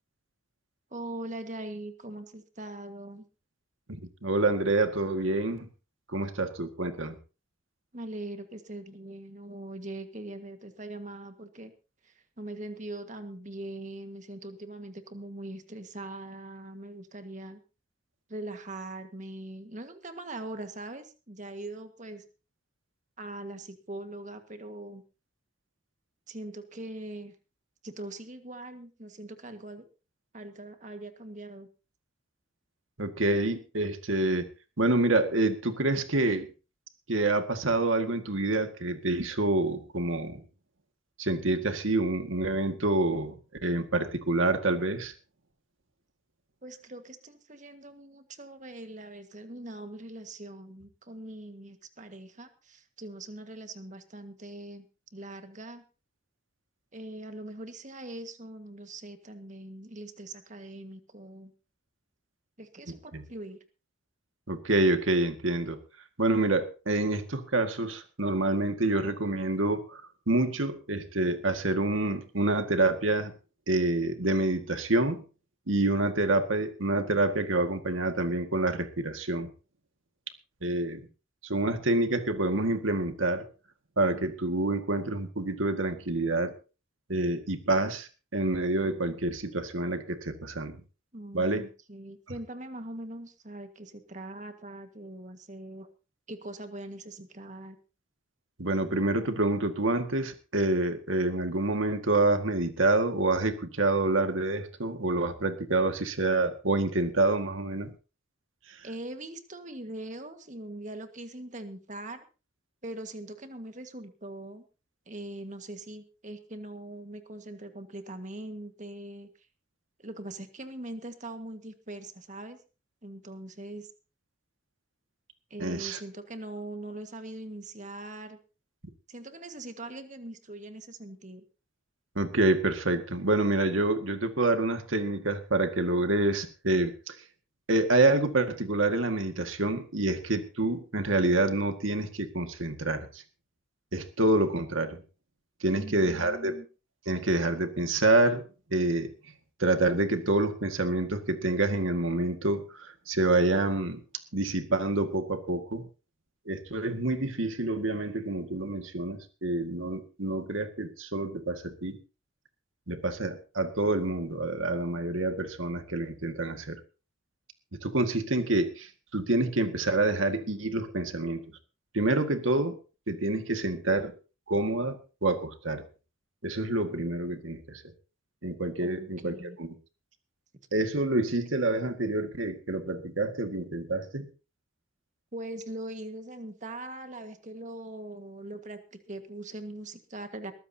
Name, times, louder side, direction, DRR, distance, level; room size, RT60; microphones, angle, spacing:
voice 1, 0.9-3.3 7.9-11.7 12.0-17.6 18.3-22.2 23.2-25.0 26.3-27.4 27.8-29.8 30.3-31.7 46.6-54.9 55.1-55.8 56.9-61.5 62.6-63.6 91.1-95.9 96.3-97.8 108.8-112.3 112.8-114.6 115.1-119.3 120.0-122.6 123.0-123.9 125.5-128.4 129.1-131.4 145.7-146.7 178.8-179.6 185.3-190.5, right 1 dB, 40° right, 7 dB, 1.8 m, -41 dB
voice 2, 3.9-5.7 6.1-7.2 33.0-34.4 34.8-36.5 37.1-40.4 41.2-45.1 63.1-63.2 64.5-65.8 66.2-73.3 73.7-75.2 75.7-79.5 80.6-81.1 81.4-83.5 84.0-86.5 87.1-90.8 91.3-91.6 98.6-107.9 108.7-108.9 125.6-126.0 132.2-137.2 137.7-143.2 143.9-145.0 145.6-146.6 147.1-148.4 148.7-149.1 149.6-154.0 154.3-155.8 156.5-162.0 162.9-166.8 167.8-171.4 171.9-172.8 173.1-174.1 174.5-175.8 176.4-177.8 178.4-179.7 180.7-184.3, right 2 dB, 80° right, 7 dB, 2.0 m, -27 dB
21.5 x 14.0 x 2.9 m, 0.33 s
head